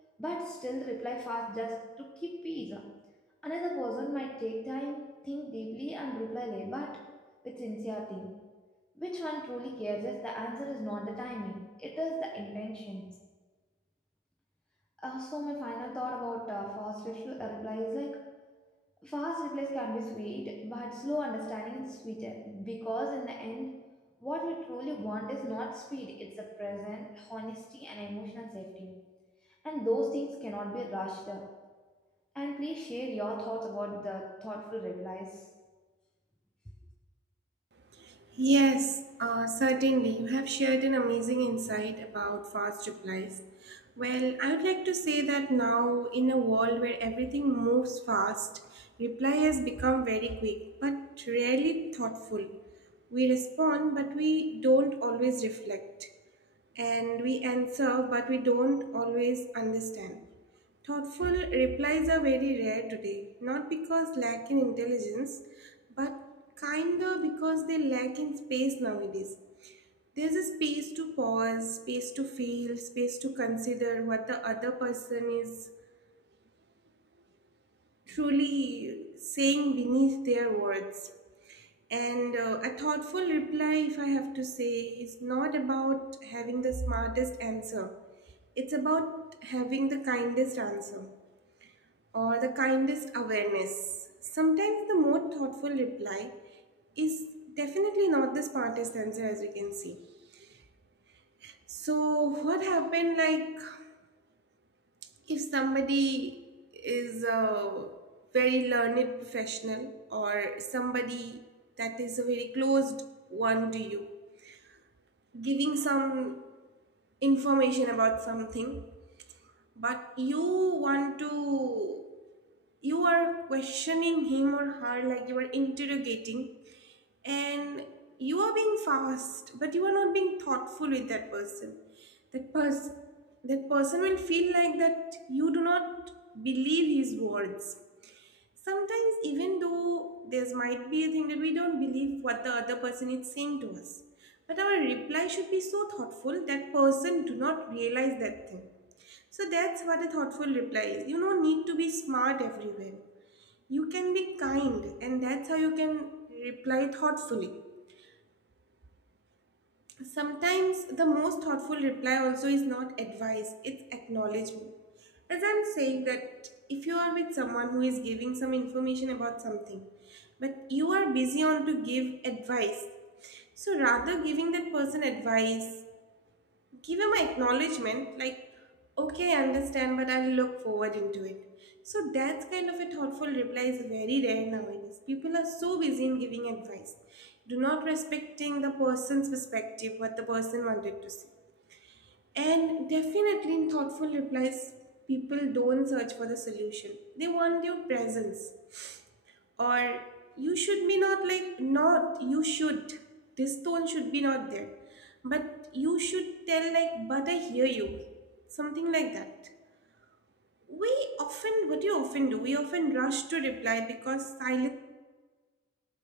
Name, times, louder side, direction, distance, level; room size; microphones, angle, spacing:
voice 1, 0.2-2.9 3.4-7.0 7.4-8.4 9.0-13.1 15.0-18.3 19.0-23.9 24.2-29.0 29.6-31.6 32.3-35.5, equal, 5° left, 1.2 m, -37 dB
voice 2, 38.0-48.5 48.7-52.6 53.1-55.9 56.8-60.2 60.9-65.3 66.0-66.2 66.6-69.3 70.2-75.6 78.1-79.1 79.3-80.9 81.5-81.6 81.9-87.9 88.6-91.2 92.1-93.8 94.3-96.3 97.0-100.0 101.4-103.8 105.3-106.4 106.7-107.9 108.3-111.4 111.8-113.0 113.3-114.1 114.4-114.6 115.3-116.4 117.2-118.8 119.8-122.0 122.8-126.5 127.2-127.9 128.2-131.8 132.3-133.0 133.4-136.0 136.3-137.6 138.7-143.8 144.5-148.7 149.1-153.0 153.7-157.6 160.0-164.7 165.3-166.3 166.7-172.8 173.2-175.8 176.8-178.4 179.0-181.4 181.9-186.9 187.1-191.2 192.3-194.6 195.1-198.5 198.7-199.0 199.6-200.1 200.4-203.0 203.4-204.7 205.2-208.0 208.6-209.3 210.7-214.7, right 2 dB, 60° right, 0.8 m, -30 dB
17.5 x 7.2 x 6.0 m
head